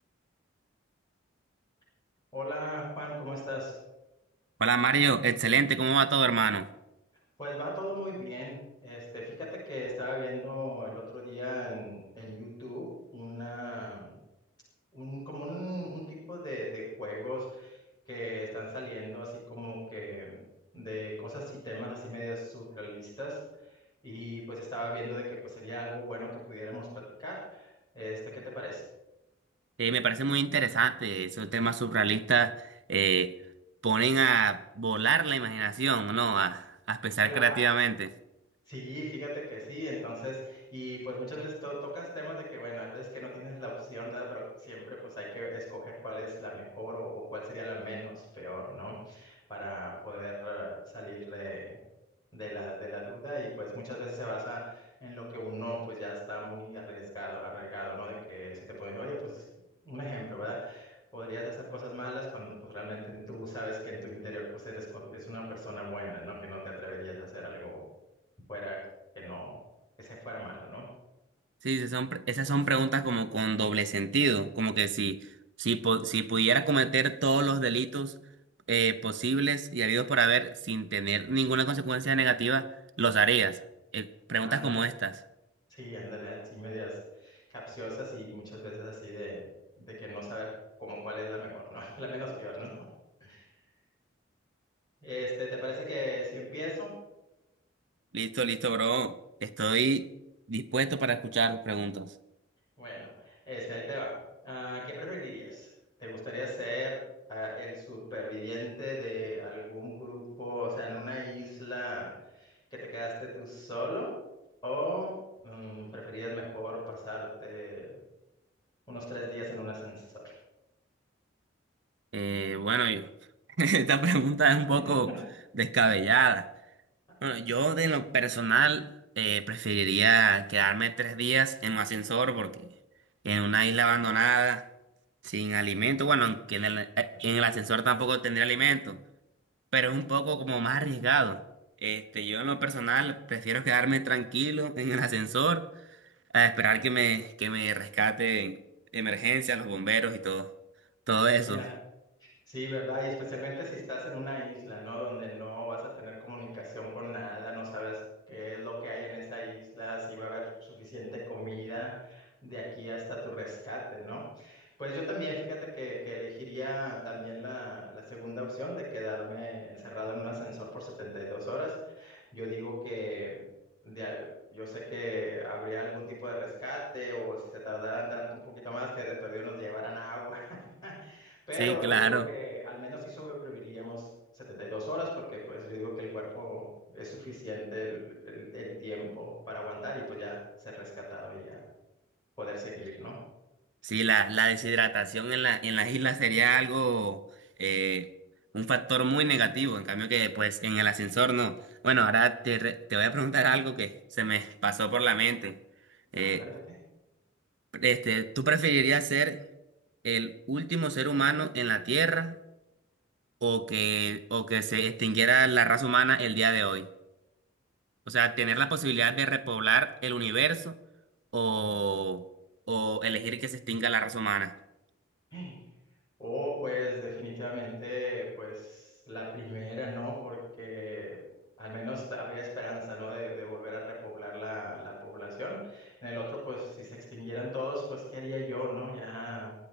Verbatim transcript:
Hola Juan, ¿cómo estás? Hola Mario, excelente, ¿cómo va todo, hermano? Pues va todo muy bien. Este, fíjate que estaba viendo el otro día en, en YouTube una, un, como un, un tipo de, de juegos que están saliendo así como que de cosas y temas así medios surrealistas. Y pues estaba viendo de que pues sería algo bueno que pudiéramos platicar. Este, ¿qué te parece? Eh, me parece muy interesante, esos temas surrealistas eh, ponen a volar la imaginación, ¿no? A, a pensar Claro. creativamente. Sí, fíjate que sí, entonces, y pues muchas veces to- tocas temas de que, bueno, hay veces que no tienes la opción, ¿verdad? Pero siempre pues hay que escoger cuál es la mejor o, o cuál sería la menos peor, ¿no? Para poder eh, salir de, de la, de la duda y pues muchas veces se basa en lo que uno pues ya está muy arriesgado, arriesgado, ¿no? De que si te pueden, oye, pues un ejemplo, ¿verdad? Podrías hacer cosas malas cuando pues realmente tú sabes que en tu interior pues eres, co- es una persona buena, ¿no? Que no te atreverías a hacer algo fuera que no, que se fuera malo, ¿no? Sí, esas son, pre- esas son preguntas como con doble sentido, como que si, si, pu- si pudiera cometer todos los delitos eh, posibles y habidos por haber sin tener ninguna consecuencia negativa, los harías. Eh, preguntas como Ándale. estas. Sí, ándale, así medias capciosas y muchas veces así de, de que no saber como cuál es la mejor, ¿no? La menos peor, ¿no? Este, ¿te parece que si empiezo? Listo, listo, bro. Estoy dispuesto para escuchar preguntas. Bueno, este, ahí te va. Ah, ¿qué preferirías? ¿Te gustaría ser ah, el superviviente de algún grupo, o sea, en una isla que te quedaste tú solo? ¿O mm, preferías mejor pasarte unos tres días en un ascensor? Eh, bueno, yo- esta pregunta es un poco descabellada. Bueno, yo de lo personal eh, preferiría quedarme tres días en un ascensor porque en una isla abandonada, sin alimento, bueno, aunque en el, eh, en el ascensor tampoco tendría alimento, pero es un poco como más arriesgado. Este, yo en lo personal prefiero quedarme tranquilo en el ascensor a esperar que me, que me rescate de emergencia, los bomberos y todo, todo eso. Sí, ¿verdad? Y especialmente si estás en una isla, ¿no? Donde no vas a tener comunicación con nada, no sabes qué es lo que hay en esa isla, si va a haber suficiente comida de aquí hasta tu rescate, ¿no? Pues yo también, fíjate que, que elegiría también la, la segunda opción de quedarme encerrado en un ascensor por setenta y dos horas. Yo digo que de al- yo sé que habría algún tipo de rescate o si se tardaran tanto un poquito más que de perdido nos llevaran agua. Sí, Pero yo digo claro. que al menos sí sobreviviríamos setenta y dos horas porque pues yo digo que el cuerpo es suficiente el, el- el tiempo para aguantar y pues ya ser rescatado y ya poder seguir, ¿no? Sí, la, la deshidratación en la, en las islas sería algo, eh, un factor muy negativo, en cambio que pues en el ascensor no. Bueno, ahora te, re- te voy a preguntar algo que se me pasó por la mente. A ver, Eh, dime. este, ¿tú preferirías ser el último ser humano en la Tierra o que, o que se extinguiera la raza humana el día de hoy? O sea, tener la posibilidad de repoblar el universo o, o elegir que se extinga la raza humana. O pues definitivamente pues la primera, ¿no? Porque al menos habría esperanza, ¿no? De, de volver a repoblar la, la población. En el otro, pues si se extinguieran todos, pues ¿qué haría yo, no? Ya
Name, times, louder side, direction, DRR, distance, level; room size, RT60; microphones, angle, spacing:
voice 1, 2.3-3.7 7.4-14.2 14.9-17.8 18.1-20.4 20.7-23.8 24.0-26.9 27.2-28.8 37.2-37.6 38.7-51.8 52.3-59.4 59.8-67.8 68.5-68.8 69.1-69.6 70.0-70.8 84.4-84.8 85.7-89.5 89.8-90.5 90.8-92.8 93.2-93.4 95.0-96.9 102.8-104.1 104.4-105.7 106.0-107.0 107.3-114.1 114.6-115.1 115.4-117.9 118.9-120.3 124.7-124.8 151.4-151.7 152.2-158.0 158.3-173.4 173.8-184.1 184.3-186.7 186.9-191.6 192.4-193.1 206.2-206.6 225.3-225.6 226.2-231.2 231.6-239.6, equal, 20° left, -5 dB, 6.9 m, -38 dB
voice 2, 4.6-6.7 29.8-33.3 33.8-38.1 71.6-75.2 75.6-78.1 78.7-82.7 83.0-83.6 83.9-85.1 98.1-100.0 100.5-102.1 122.1-123.1 123.6-125.1 125.6-126.5 127.2-128.9 129.2-132.7 133.2-134.6 135.2-139.0 139.7-141.4 141.8-145.6 146.3-148.6 148.9-150.5 151.1-151.6 181.6-182.3 193.8-197.2 197.6-198.1 198.5-201.6 201.8-205.6 206.1-206.4 207.7-209.4 210.0-212.4 213.4-216.9 218.1-220.7 221.3-222.2 222.7-224.5, right 5 dB, 70° right, 12 dB, 0.9 m, -27 dB
23.5 x 9.4 x 5.2 m, 0.94 s
head